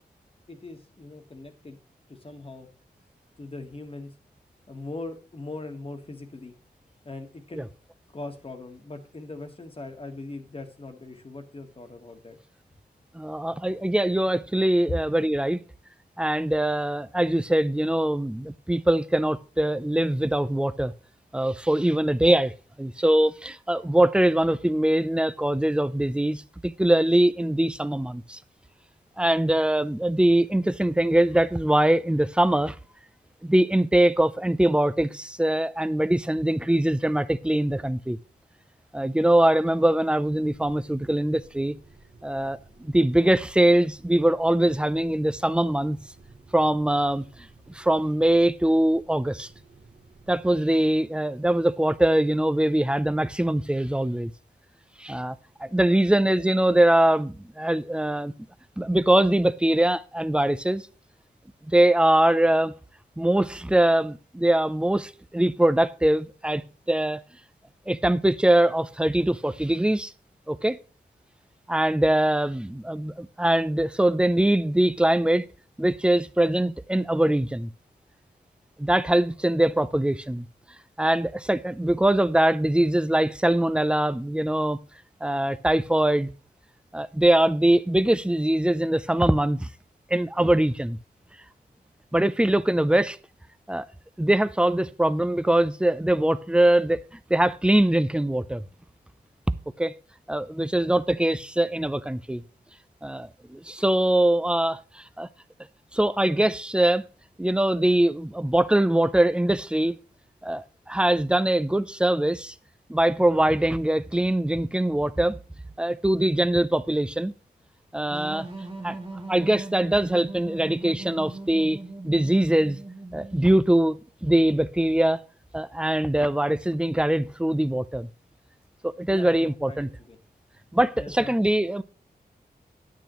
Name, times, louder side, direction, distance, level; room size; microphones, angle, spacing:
voice 1, 0.5-1.8 2.1-2.7 3.4-4.1 4.7-6.5 7.0-7.7 8.1-12.4 14.9-15.0 129.1-130.2 130.9-131.6, left 2 dB, 35° left, 1.4 m, -40 dB
voice 2, 13.1-15.6 16.2-20.9 21.3-22.5 22.8-28.4 29.2-32.8 33.4-38.2 38.9-41.8 42.2-46.0 46.5-47.2 47.7-49.5 50.3-54.3 55.0-58.3 58.8-60.8 61.6-62.7 63.2-66.6 66.9-67.2 67.9-70.1 70.5-70.8 71.7-75.5 75.8-77.7 78.8-80.5 81.0-84.8 85.2-86.3 86.9-89.7 90.1-91.0 92.1-93.2 93.7-93.9 94.2-97.0 97.3-98.6 99.8-100.0 100.3-102.4 103.0-105.3 105.9-107.0 107.4-110.0 110.4-112.5 112.9-115.4 115.8-117.3 117.9-118.5 118.8-119.0 119.3-121.8 122.0-122.8 123.1-125.2 125.5-128.1 128.8-129.9 130.7-131.8, right 1 dB, 5° right, 0.5 m, -22 dB
sound 1, 40.3-50.6, right 3 dB, 70° right, 1.5 m, -54 dB
sound 2, 118.1-123.7, right 2 dB, 35° right, 1.7 m, -39 dB
10.0 x 9.2 x 3.1 m
wide cardioid pair, 95°, 17 cm